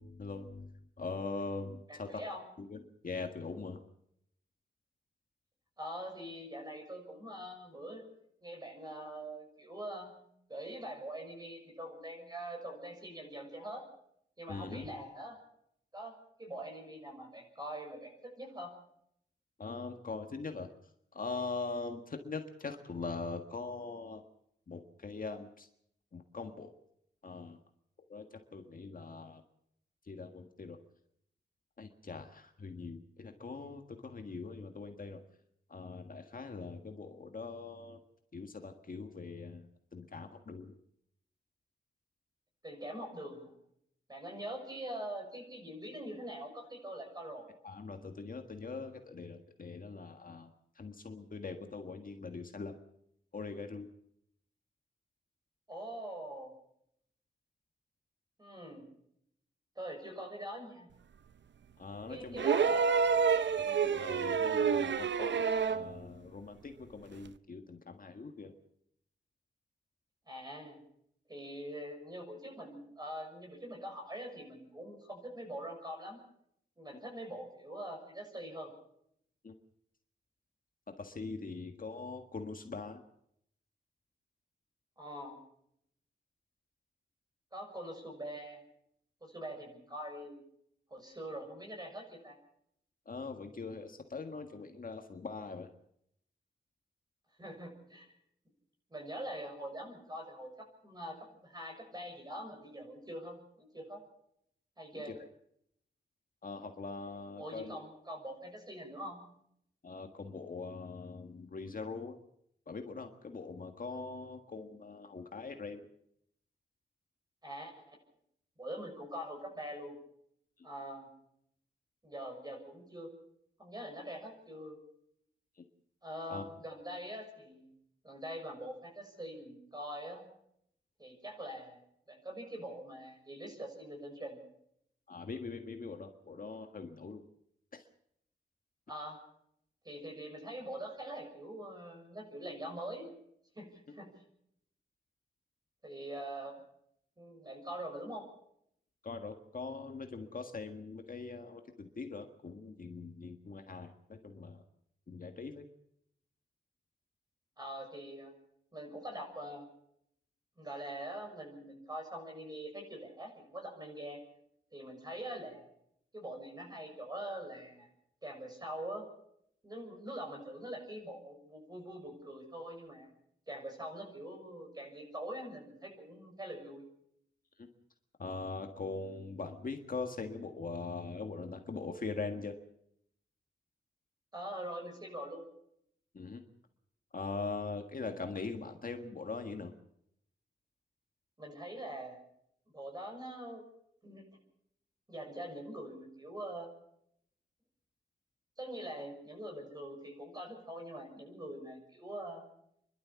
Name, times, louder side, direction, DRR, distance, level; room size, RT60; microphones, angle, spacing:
voice 1, 0.0-2.2 2.6-3.8 14.5-14.9 19.6-20.7 21.1-24.2 24.7-25.7 26.1-26.7 27.2-27.6 28.1-29.4 30.1-30.8 31.8-35.2 35.7-38.0 38.3-40.7 47.6-50.5 50.7-52.8 53.3-53.9 61.8-62.7 63.6-68.5 79.4-79.5 81.0-83.0 93.0-95.7 105.1-105.2 106.4-107.8 109.8-112.2 112.7-115.8 120.6-120.7 125.6-125.7 126.3-126.4 135.1-137.2 137.7-137.8 149.0-154.6 155.1-155.6 177.6-177.7 178.2-182.5 186.1-186.4 187.1-189.7, left 4 dB, 50° left, 5 dB, 1.7 m, -42 dB
voice 2, 1.9-2.5 5.8-8.0 8.4-10.1 10.5-13.8 14.4-15.4 15.9-18.7 42.6-43.5 44.1-47.5 55.7-56.5 58.4-58.9 59.7-60.9 62.1-63.2 70.3-70.8 71.3-76.2 76.8-78.7 85.0-85.4 87.5-88.6 89.2-90.4 90.9-92.3 97.4-98.1 98.9-104.0 104.8-105.1 107.4-109.2 117.4-118.0 118.6-119.9 120.6-121.1 122.0-123.1 123.6-124.8 126.0-127.7 128.0-130.2 131.0-131.8 132.1-134.4 138.9-139.2 139.8-143.1 143.5-143.7 143.9-144.1 145.8-146.5 147.2-148.2 157.6-158.3 158.7-159.6 160.6-164.2 164.7-165.7 166.1-167.9 168.2-169.0 169.6-173.1 173.5-176.8 184.3-185.4 191.4-192.2 192.7-193.6 194.0-194.2 195.1-196.7 198.6-202.4, right 1 dB, 20° right, 1 dB, 6.6 m, -44 dB
sound 1, 62.4-65.9 67.3-67.4, right 6 dB, 75° right, 0.7 m, -28 dB
30.0 x 12.0 x 7.1 m, 0.72 s
wide cardioid pair, 140°, 19 cm